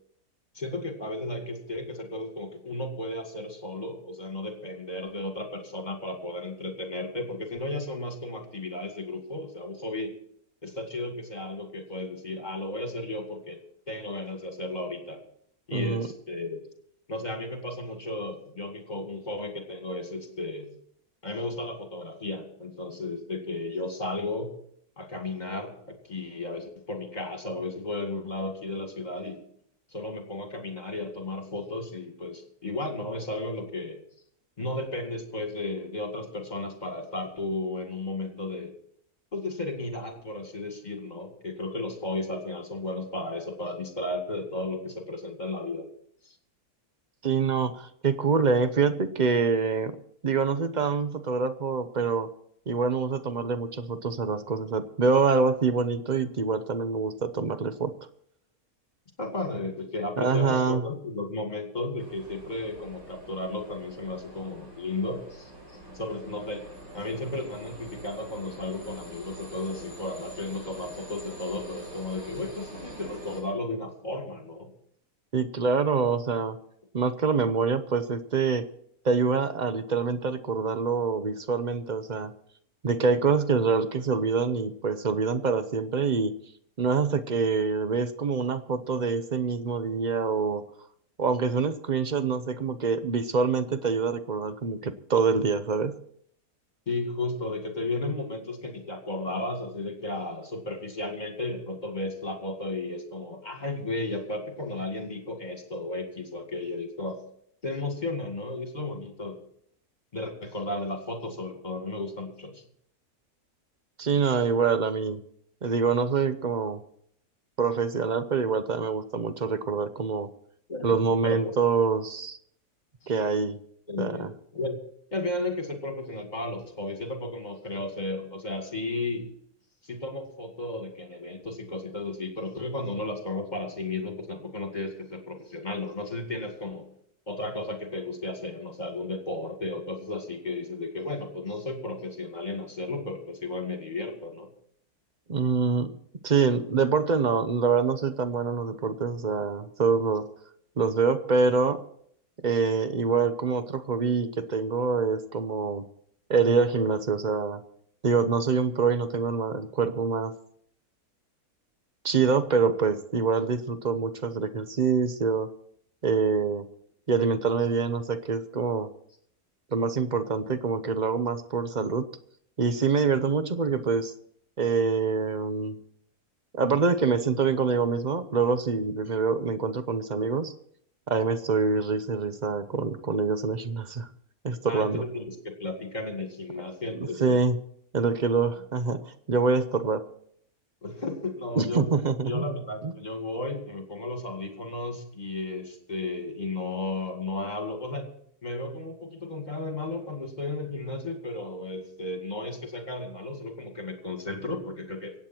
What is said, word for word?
Siento que a veces hay que, tiene que ser cosas como que uno puede hacer solo, o sea, no depender de otra persona para poder entretenerte, porque si no ya son más como actividades de grupo, o sea, un hobby está chido que sea algo que puedes decir, ah, lo voy a hacer yo porque tengo ganas de hacerlo ahorita. Y Ujú. este, no sé, a mí me pasa mucho, yo mi ho- un hobby que tengo es este, a mí me gusta la fotografía, entonces de que yo salgo a caminar aquí, a veces por mi casa, o a veces voy a algún lado aquí de la ciudad y solo me pongo a caminar y a tomar fotos y pues igual, ¿no? Es algo en lo que no dependes pues de, de otras personas para estar tú en un momento de, pues, de serenidad, por así decir, ¿no? Que creo que los hobbies al final son buenos para eso, para distraerte de todo lo que se presenta en la vida. Sí, no, qué cool, eh. Fíjate que, digo, no soy tan fotógrafo, pero igual me gusta tomarle muchas fotos a las cosas. O sea, veo algo así bonito y igual también me gusta tomarle foto. Está padre, de que apreciar las Ajá, cosas, los momentos, de que siempre como capturarlo también se me hace como lindo. Sobre, no sé, a mí siempre me andan criticando cuando salgo con amigos o cosas así por andar queriendo tomar fotos de todo, pero es como de que, güey, pues tienes que recordarlo de una forma, ¿no? y claro, o sea, más que la memoria, pues este te ayuda a literalmente a recordarlo visualmente, o sea, de que hay cosas que en realidad que se olvidan y pues se olvidan para siempre y no es hasta que ves como una foto de ese mismo día o, o aunque sea un screenshot, no sé, como que visualmente te ayuda a recordar como que todo el día, ¿sabes? Sí, justo, de que te vienen momentos que ni te acordabas, así de que ah, superficialmente de pronto ves la foto y es como, ay, güey, y aparte cuando alguien dijo esto o X o aquello, y es como, te emociona, ¿no? Y es lo bonito de recordar de las fotos, sobre todo, a mí me gusta mucho eso. Sí, no, igual a mí, les digo, no soy como profesional, pero igual también me gusta mucho recordar como los Bueno, pero pues, momentos que hay. O sea, entiendo. Bueno, y al final hay que ser profesional para los hobbies. Yo tampoco no creo ser, o sea, sí, sí tomo foto de que en eventos y cositas así, pero creo que cuando uno las toma para sí mismo, pues tampoco no tienes que ser profesional. No, no sé si tienes como otra cosa que te guste hacer, no sé, algún deporte o cosas así que dices de que, bueno, pues no soy profesional en hacerlo, pero pues igual me divierto, ¿no? mm, sí, deporte no, la verdad no soy tan bueno en los deportes, o sea, solo lo- los veo, pero eh, igual como otro hobby que tengo es como el ir al gimnasio, o sea, digo, no soy un pro y no tengo el, ma- el cuerpo más chido, pero pues igual disfruto mucho hacer ejercicio eh, y alimentarme bien, o sea que es como lo más importante, como que lo hago más por salud. Y sí me divierto mucho porque pues, eh, aparte de que me siento bien conmigo mismo, luego si me veo, me encuentro con mis amigos, ahí me estoy risa y risa con, con ellos en el gimnasio, Ah, tú estorbando. eres los que platican en el gimnasio entre Sí, sí. en el que lo, yo voy a estorbar. No, yo, yo la verdad, yo voy y me pongo los audífonos y este, y no, no hablo. O sea, me veo como un poquito con cara de malo cuando estoy en el gimnasio, pero este, no es que sea cara de malo, solo como que me concentro, porque creo que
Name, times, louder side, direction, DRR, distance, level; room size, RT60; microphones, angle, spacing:
voice 1, 0.5-10.1 10.6-13.6 13.9-15.2 15.7-16.6 17.1-20.8 21.2-24.6 25.0-29.4 29.9-34.0 34.6-38.7 39.3-45.9 46.3-46.4 59.2-65.5 65.9-66.6 66.9-74.7 96.9-107.2 107.6-109.4 110.1-112.6 120.7-121.4 123.9-124.8 125.1-129.3 129.8-136.9 137.3-144.5 162.6-162.7 184.7-187.4 190.8-191.9 192.3-198.1 198.4-205.1, left 2 dB, 30° left, 3 dB, 2.3 m, -34 dB
voice 2, 15.7-16.1 47.2-49.9 50.2-52.3 52.7-57.9 60.2-60.8 75.3-76.6 76.9-78.6 79.0-82.3 82.8-86.3 86.8-90.6 91.2-95.9 114.0-115.2 115.6-116.8 117.6-120.3 120.8-122.4 123.1-123.6 124.0-124.3 145.3-145.9 146.2-150.3 150.8-151.8 152.4-155.8 156.3-157.6 158.0-160.3 162.0-165.5 166.0-166.7 167.1-168.9 169.7-172.0 172.6-174.1 174.6-175.8 176.6-180.5 181.1-184.1 184.4-185.0 187.2-187.6 187.9-190.0 191.6-192.5 192.8-192.9, right 5 dB, 35° right, 11 dB, 0.8 m, -25 dB
sound 1, 62.0-73.4, right 1 dB, 65° right, 5.1 m, -45 dB
25.0 x 8.7 x 4.4 m, 0.67 s
omnidirectional pair, 1.6 m